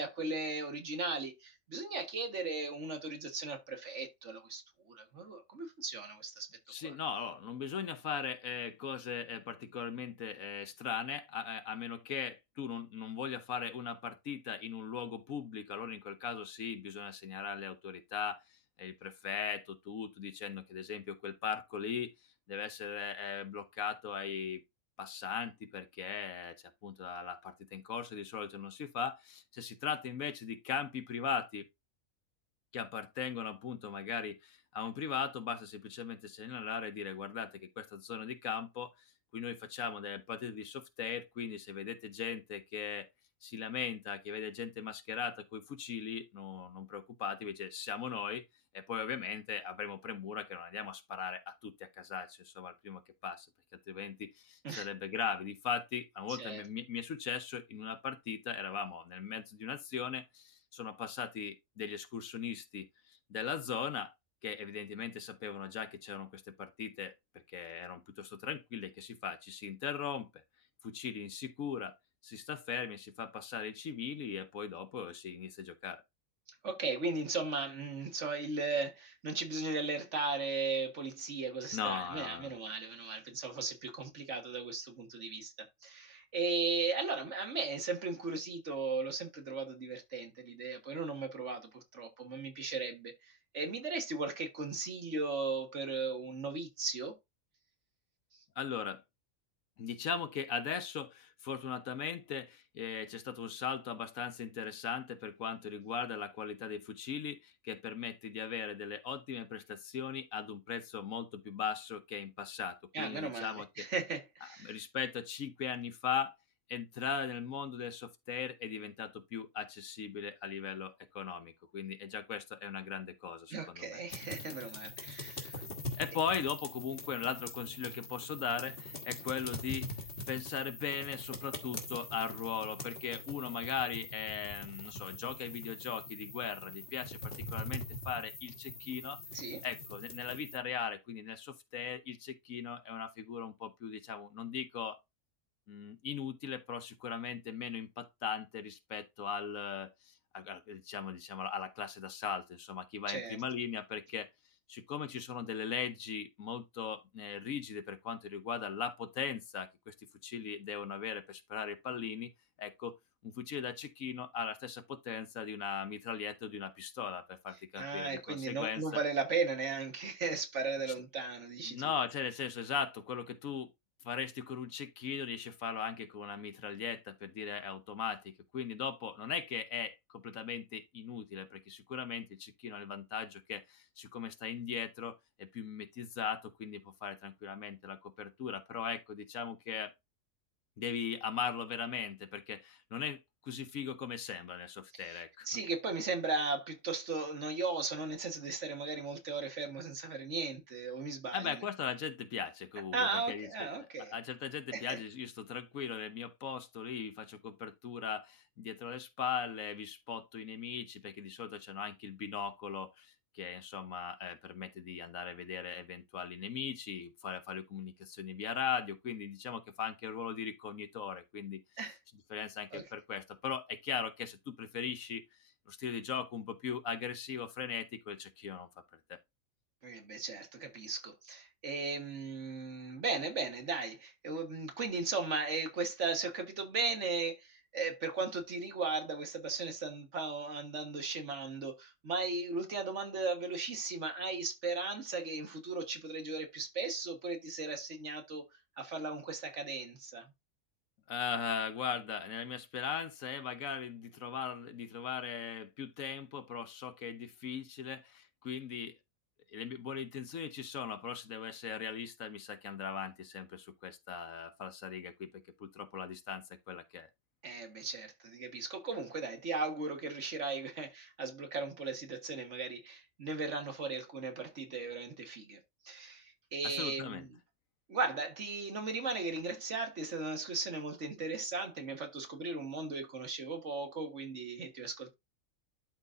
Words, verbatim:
a quelle originali, bisogna chiedere un'autorizzazione al prefetto, alla questura? Come come funziona questo aspetto Sì, qua? no, no, non bisogna fare, ehm, cose, ehm, particolarmente, ehm, strane, a ehm, a meno che tu non non voglia fare una partita in un luogo pubblico, allora in quel caso sì, bisogna segnalare alle autorità, ehm, il prefetto, tutto, dicendo che ad esempio quel parco lì deve essere, ehm, bloccato ai passanti perché c'è appunto la la partita in corso e di solito non si fa. Se si tratta invece di campi privati che appartengono appunto magari a un privato, basta semplicemente segnalare e dire: "Guardate che questa zona di campo, qui noi facciamo delle partite di soft air, quindi se vedete gente che si lamenta, che vede gente mascherata coi fucili, no non preoccupatevi, cioè siamo noi", e poi ovviamente avremo premura che non andiamo a sparare a tutti a casaccio, insomma, al primo che passa, perché altrimenti sarebbe grave. Difatti una volta mi Certo. mi mi è successo in una partita, eravamo nel mezzo di un'azione, sono passati degli escursionisti della zona che evidentemente sapevano già che c'erano queste partite perché erano piuttosto tranquille. Che si fa? Ci si interrompe, fucili in sicura, si sta fermi, si fa passare i civili e poi dopo si inizia a giocare. Okay, quindi insomma, mhmm, insomma il non c'è bisogno di allertare polizia, cose strane. No, Beh, no, meno no. male, meno male, pensavo fosse più complicato da questo punto di vista. Ehm, allora, a me a me è sempre incuriosito, l'ho sempre trovato divertente l'idea, poi non ho mai provato purtroppo, ma mi piacerebbe. Ehm, mi daresti qualche consiglio per un novizio? Allora, diciamo che adesso fortunatamente, ehm, c'è stato un salto abbastanza interessante per quanto riguarda la qualità dei fucili, che permette di avere delle ottime prestazioni ad un prezzo molto più basso che in passato. Ah, Quindi meno male. diciamo che, a rispetto a cinque anni fa, entrare nel mondo del soft air è diventato più accessibile a livello economico, quindi e già questo è una grande cosa secondo me. Okay, meno male. E E poi dopo comunque l'altro consiglio che posso dare è quello di pensare bene soprattutto al ruolo, perché uno magari, ehm, non so, gioca ai videogiochi di guerra, gli piace particolarmente fare il cecchino, sì, ecco, ne nella vita reale, quindi nel soft air, il cecchino è una figura un po' più, diciamo, non dico, mhmm, inutile, però sicuramente meno impattante rispetto al a ga diciamo diciamo alla classe d'assalto, insomma, a chi va in prima certo. linea, perché siccome ci sono delle leggi molto, ehm, rigide per quanto riguarda la potenza che questi fucili devono avere per sparare i pallini, ecco, un fucile da cecchino ha la stessa potenza di una mitraglietta o di una pistola, per farti capire. Ah, Di e quindi non non conseguenza vale la pena neanche sparare da s lontano, dici tu. no, cioè nel senso esatto, quello che tu faresti con un cecchino riesci a farlo anche con una mitraglietta, per dire automatica. Quindi dopo non è che è completamente inutile, perché sicuramente il cecchino ha il vantaggio che siccome sta indietro è più mimetizzato, quindi può fare tranquillamente la copertura, però ecco diciamo che devi amarlo veramente, perché non è così figo come sembra nel soft air, ecco. Sì, che poi mi sembra piuttosto noioso, no, nel senso di stare magari molte ore fermo senza fare niente, o mi Eh beh, sbaglio? questo alla gente piace comunque, Ah, perché oka ah, dice a okay. a certa gente piace, io sto tranquillo nel mio posto lì, faccio copertura dietro le spalle, vi spotto i nemici, perché di solito c'hanno anche il binocolo che insomma, ehm, permette di andare a vedere eventuali nemici, fare fare comunicazioni via radio, quindi diciamo che fa anche il ruolo di ricognitore, quindi si differenzia anche Ok. per questo. Però è chiaro che se tu preferisci lo stile di gioco un po' più aggressivo, frenetico, il cecchino non fa per te. Eh beh, certo, capisco. Ehm, bene, bene, dai. Ehm, quindi insomma, ehm, questa se ho capito bene, ehm, per quanto ti riguarda questa passione sta un po' andando scemando, ma hai l'ultima domanda velocissima: hai speranza che in futuro ci potrai giocare più spesso, oppure ti sei rassegnato a farla con questa cadenza? Ah, guarda, nella mia speranza è magari di trovar di trovare più tempo, però so che è difficile, quindi le mie buone intenzioni ci sono, però se devo essere realista mi sa che andrà avanti sempre su questa falsariga qui, perché purtroppo la distanza è quella che è. Eh beh certo, ti capisco. Comunque dai, ti auguro che riuscirai a sbloccare un po' la situazione e magari ne verranno fuori alcune partite veramente fighe. Ehm, Assolutamente. guarda, ti non mi rimane che ringraziarti, è stata una discussione molto interessante, mi hai fatto scoprire un mondo che conoscevo poco, quindi ti ho ascol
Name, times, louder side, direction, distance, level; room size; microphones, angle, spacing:
voice 1, 0.0-6.5 6.8-6.9 54.6-54.9 56.3-56.6 76.6-85.5 85.8-97.2 112.9-114.7 123.5-125.6 139.3-139.6 153.1-153.4 167.8-171.9 194.9-195.2 195.5-201.6 202.9-204.1 204.7-205.0 221.8-222.0 222.7-222.8 229.8-248.5 248.8-250.3 267.4-275.6 275.8-277.3 277.9-285.1, right 3 dB, 60° right, 1.8 m, -37 dB
voice 2, 6.7-18.4 18.8-22.1 22.5-24.6 25.0-31.7 32.7-38.9 39.3-43.1 43.4-48.4 48.7-53.5 53.9-62.9 63.3-64.1 64.4-67.1 67.5-70.3 70.8-72.0 72.2-76.0 81.7-82.6 98.6-99.0 99.8-113.9 114.6-116.3 116.7-124.0 126.0-129.9 130.3-139.2 139.6-145.0 145.7-154.3 154.7-159.9 160.2-162.3 162.6-163.0 163.2-169.0 171.6-173.7 174.0-189.9 190.8-195.5 201.3-203.5 204.0-221.6 222.3-225.2 225.7-228.7 229.1-229.2 251.1-259.0 259.5-267.1 276.6-277.3, left 7 dB, 80° left, 1.4 m, -39 dB
sound 1, 124.1-140.6, left 2 dB, 45° left, 1.7 m, -44 dB
12.0 x 4.0 x 2.5 m
omnidirectional pair, 1.4 m